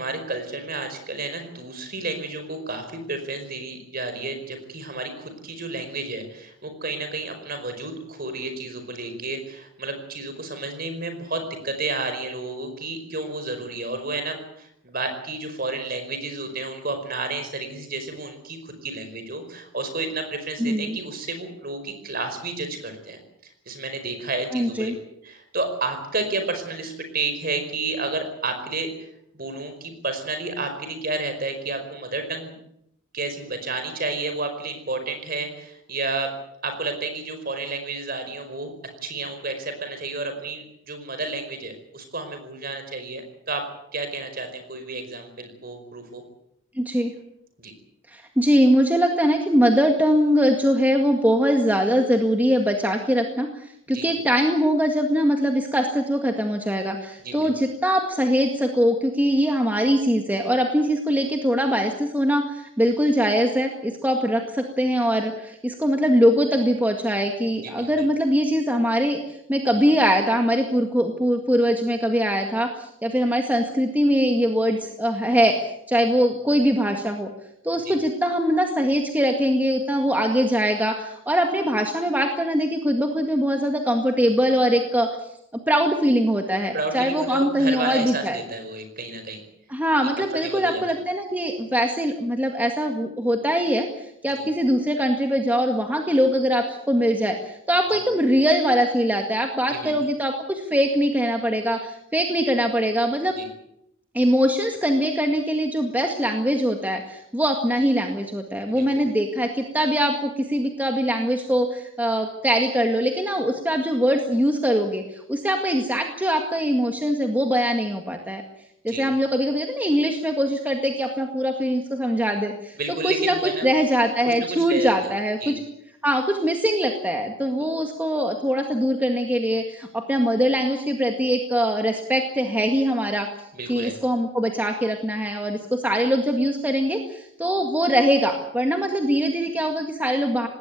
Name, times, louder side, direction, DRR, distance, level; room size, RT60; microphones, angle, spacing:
voice 1, 0.0-24.9 25.2-32.5 33.1-36.3 36.6-38.7 39.0-46.2 47.6-47.7 53.9-54.1 57.2-57.5 67.6-68.1 77.9-78.0 86.7-89.4 90.2-90.8 94.3-94.4 97.9-98.0 99.7-99.9 103.4-103.5 108.7-109.0 118.9-119.1 122.7-123.7 124.2-125.1 125.4-125.6 127.6-127.7 133.5-134.0, right 3 dB, 45° right, 8 dB, 5.0 m, -31 dB
voice 2, 20.6-21.0 24.5-25.0 46.8-47.1 48.1-53.5 53.9-69.2 69.5-77.3 77.6-85.1 85.7-88.4 89.7-93.9 94.2-103.3 104.1-118.4 118.8-122.8 123.0-125.5 126.0-133.3 133.7-140.5, equal, 10° right, 3 dB, 1.9 m, -22 dB
19.5 x 17.5 x 9.4 m, 0.76 s
head